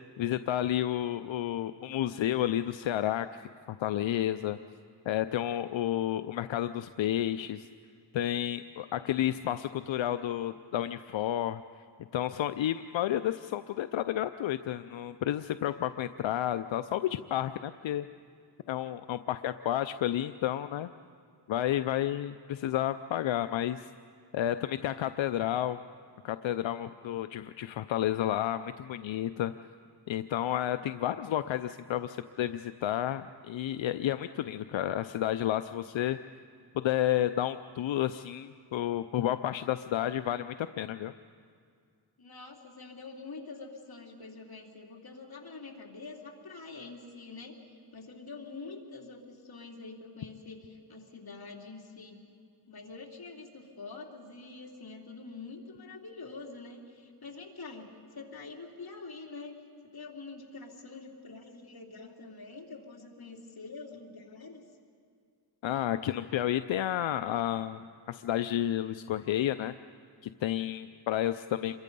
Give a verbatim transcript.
visitar ali o, o, o museu ali do Ceará, que fica em Fortaleza. É, tem um- o, o Mercado dos Peixes, tem aquele espaço cultural do, da Unifor. Então, são, e a maioria desses são tudo entrada gratuita. Não precisa se preocupar com entrada e tal. Só o Beach Park, né? Porque é um, é um parque aquático ali, então, né? Vai, vai precisar pagar. Mas é, também tem a catedral, a catedral do- de, de Fortaleza lá, muito bonita. Então, é, tem vários locais assim para você poder visitar e, é e é muito lindo, cara. A cidade lá, se você puder dar um tour assim por, por boa parte da cidade, vale muito a pena, viu? Nossa, você me deu muitas opções de coisas para conhecer, porque eu só tava na minha cabeça a praia em si, né? Mas você me deu muitas opções aí para conhecer a cidade em si. Mas eu já tinha visto fotos e assim, é tudo muito maravilhoso, né? Mas vem cá, você tá aí no Piauí, né? Você tem alguma indicação de praia legal também que eu possa conhecer os lugares? Ah, aqui no Piauí tem a, a, a cidade de Luiz Correia, né? Que tem praias também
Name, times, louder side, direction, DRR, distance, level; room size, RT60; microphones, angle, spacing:
voice 1, 0.2-3.5 3.8-4.6 5.1-7.7 8.1-11.6 12.1-18.1 18.7-20.9 21.5-23.8 24.3-25.8 26.2-29.5 30.1-36.2 36.7-41.1 65.6-67.8 68.1-69.7 70.2-71.8, left 12 dB, 85° left, 11 dB, 0.5 m, -31 dB
voice 2, 42.2-52.2 52.7-59.5 59.8-64.7, left 3 dB, 55° left, 0 dB, 2.9 m, -46 dB
27.5 x 23.0 x 5.4 m, 2.2 s
cardioid pair, 70°, 44 cm